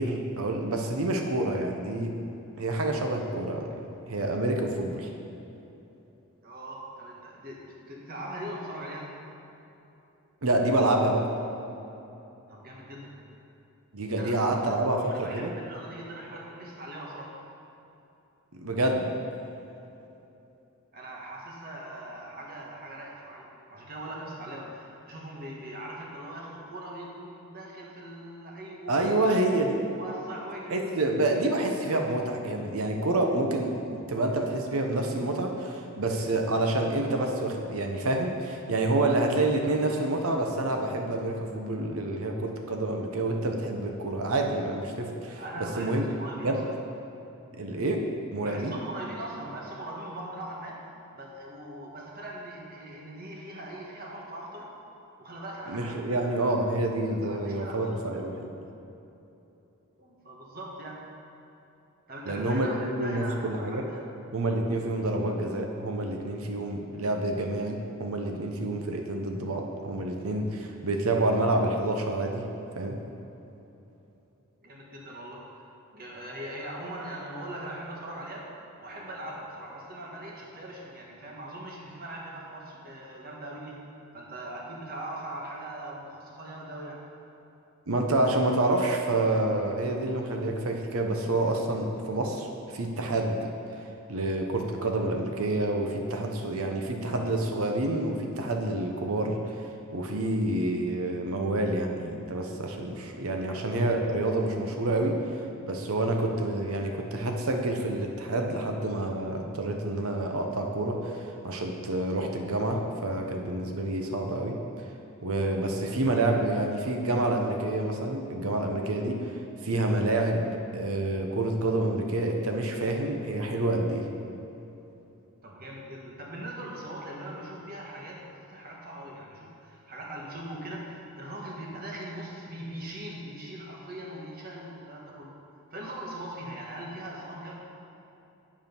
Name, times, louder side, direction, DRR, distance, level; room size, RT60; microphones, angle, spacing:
voice 1, 0.0-2.1 2.6-3.7 4.1-5.1 10.4-11.3 13.9-15.5 18.5-19.1 28.9-29.8 30.7-46.0 46.4-46.6 47.5-48.8 55.7-58.5 62.3-62.7 63.0-63.8 64.3-72.5 72.7-73.0 87.9-93.5 94.1-99.5 99.9-105.2 105.6-114.6 115.2-119.4 119.6-124.1, right 2 dB, 85° right, 3 dB, 0.9 m, -28 dB
voice 2, 6.4-9.2 12.5-13.2 14.2-14.6 15.0-17.4 20.9-29.3 30.0-30.8 45.4-46.6 48.4-50.8 51.1-54.7 55.2-56.4 57.3-58.0 60.0-61.1 62.1-64.0 74.6-75.6 75.9-78.5 78.8-83.8 84.1-87.0 125.4-135.3 135.7-137.5, right 1 dB, 45° right, -2 dB, 1.3 m, -41 dB
9.5 x 5.1 x 5.3 m, 3.0 s
head